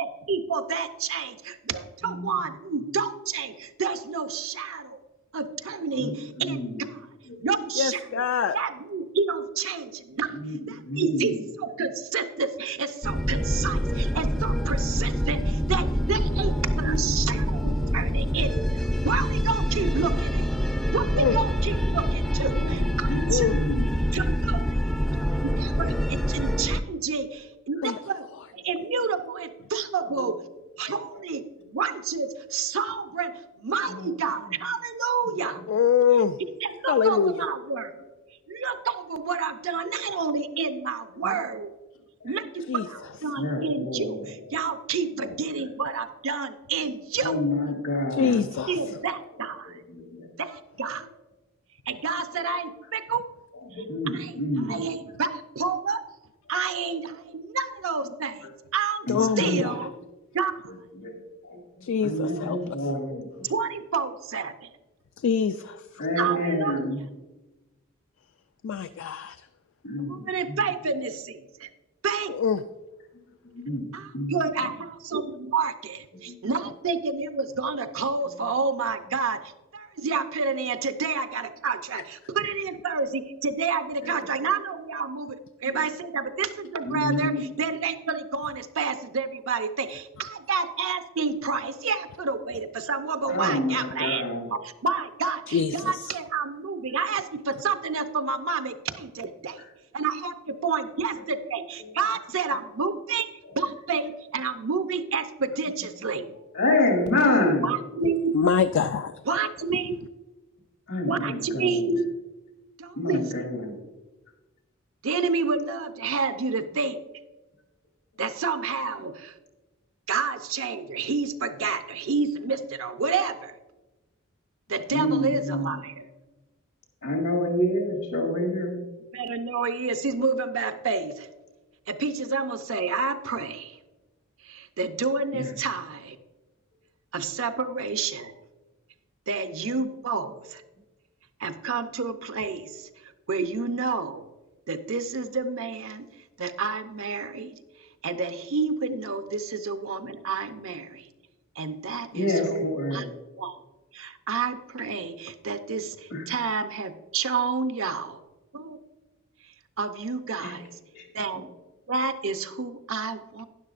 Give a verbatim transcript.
People that change, to one who don't change. There's no shadow of turning in God. No yes, shadow. God. That means he don't change nothing. That means he's so consistent and so concise and so persistent that they ain't a shadow of turning in. Why we gonna keep looking at? What we gonna keep looking to? Unto to go. It's changing, never immutable, infallible, holy, righteous, sovereign, mighty God. Hallelujah. Mm. He said, look Hallelujah. Over my word. Look over what I've done, not only in my word. Look at what I've done in you. Y'all keep forgetting what I've done in you. Oh my God. Jesus. Is that God. That God. And God said, I ain't fickle. I ain't, I ain't bipolar. I ain't, I ain't none of those things. I'm oh still God. Jesus, help us. twenty-four seven. Jesus. Hallelujah. My God. Moving in faith in this season. Faith. Mm. I put a house on the market, not thinking it was going to close for, oh my God. Thursday I put it in. Today I got a contract. Put it in Thursday. Today I get a contract. Now I know we all moving. Everybody saying that, but this is the brother that it ain't really going as fast as everybody think. I got asking price. Yeah, I could have waited for some more, but why got I My God. Jesus. God said I'm moving. I asked you for something else for my mom. It came today. And I asked you for it yesterday. God said I'm moving by faith and I'm moving expeditiously. Amen. Watch me. My God. Watch me. Watch me. Don't listen. The enemy would love to have you to think that somehow God's changed or he's forgotten or he's missed it or whatever. The devil is a liar. I know he is, so he is. Better know he is. He's moving by faith. And Peaches, I'm going to say, I pray that during this time of separation, that you both have come to a place where you know that this is the man that I married, and that he would know this is a woman I married, and that is yes, who I want. I pray that this time have shown y'all, of you guys, that that is who I want.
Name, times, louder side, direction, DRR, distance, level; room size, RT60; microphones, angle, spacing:
voice 1, 0.0-5.0 5.3-7.1 7.4-8.2 8.5-10.4 10.7-20.5 20.9-23.6 24.1-24.6 25.1-28.2 28.5-30.3 30.8-35.6 36.6-37.9 38.5-41.7 42.2-47.4 48.7-49.8 50.4-51.1 51.9-53.3 53.8-56.0 56.5-59.9 60.3-60.7 63.4-64.7 66.1-66.9 70.0-71.7 72.0-72.3 73.9-99.6 99.9-103.3 103.5-106.3 107.6-108.3 109.3-109.9 111.1-112.0 112.8-113.3 115.0-117.0 118.2-119.3 120.1-123.5 124.7-126.0 129.1-131.3 131.9-133.8 134.4-136.2 137.1-138.3 139.3-140.6 141.4-144.3 144.7-146.1 146.4-147.6 148.0-151.1 151.6-153.1 153.4-153.5 153.9-158.2 158.5-158.8 159.8-160.6 161.1-161.4 161.9-163.4, right 5 dB, 70° right, 9 dB, 0.7 m, -29 dB
voice 2, 6.0-6.8 7.3-7.4 10.3-10.6 10.8-11.4 16.8-18.0 22.5-22.8 23.1-24.1 33.9-34.1 41.2-41.4 42.2-42.3 43.4-44.1 47.2-48.4 48.8-48.9 49.7-50.3 53.7-54.9 59.1-59.7 61.0-61.2 61.4-61.6 62.0-63.5 66.0-67.0 69.8-70.6 73.7-73.8 74.1-74.3 76.3-76.4 86.8-87.5 93.3-94.5 106.5-107.7 110.9-111.9 113.0-113.8 124.9-125.7 127.0-128.8 135.4-135.5 152.1-153.1 156.1-156.2 160.4-160.6 160.9-161.0, left 1 dB, 85° left, 1 dB, 2.4 m, -28 dB
voice 3, 7.8-8.6 21.1-21.4 23.3-23.6 27.8-27.9 35.7-36.4 36.9-37.4 42.7-42.9 48.1-48.8 59.1-59.8 61.8-62.8 65.2-66.1 68.6-69.4 72.3-72.6 95.5-95.9 108.3-109.1, left 7 dB, 65° left, 11 dB, 0.3 m, -24 dB
sound 1, 13.0-26.8, equal, ahead, 0.4 m, -25 dB
12.0 x 10.5 x 2.5 m, 1.1 s
head